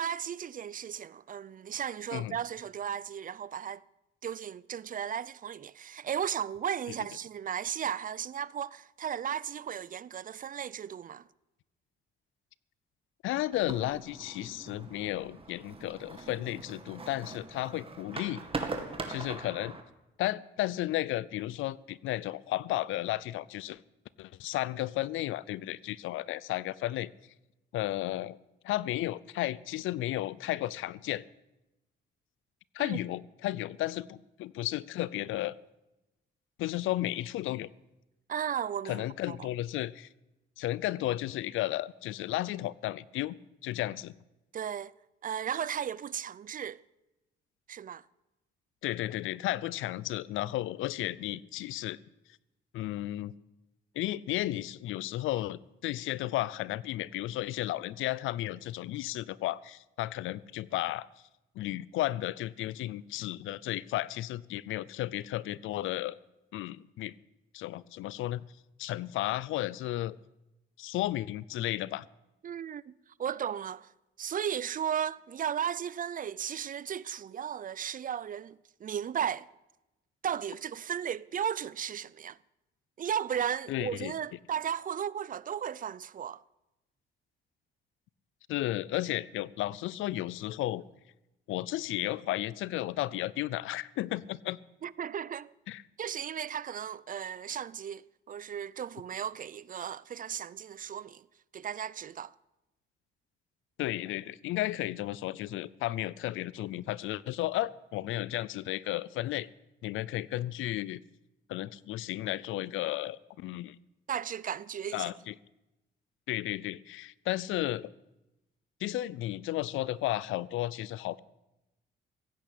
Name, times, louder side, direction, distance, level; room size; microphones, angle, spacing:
voice 1, 0.0-3.8 4.2-11.3 32.8-33.0 38.3-39.4 44.5-44.9 45.2-46.8 47.7-48.0 72.4-72.9 73.2-73.9 74.2-79.5 80.2-82.4 83.0-86.4 94.8-95.5 96.0-101.3 101.5-102.3 114.1-115.1, right 9 dB, 45° right, 0.5 m, -35 dB
voice 2, 13.2-18.4 19.1-19.8 20.2-23.8 24.2-27.1 27.7-28.4 28.6-31.2 32.7-35.5 36.6-37.7 38.9-40.1 40.6-43.3 43.6-44.1 48.8-52.0 52.7-53.3 54.0-61.1 61.6-66.2 66.5-67.1 67.5-68.4 68.8-70.2 70.8-72.0 83.7-84.1 88.5-90.8 91.5-94.6 95.7-95.8 103.8-109.5 109.8-111.0 111.5-113.8 114.9-115.3 116.3-117.9 118.8-121.2, left 15 dB, 85° left, 0.5 m, -33 dB
sound 1, 13.5-19.8, right 3 dB, 30° right, 2.2 m, -41 dB
16.0 x 9.3 x 8.2 m
cardioid pair, 90°, 20 cm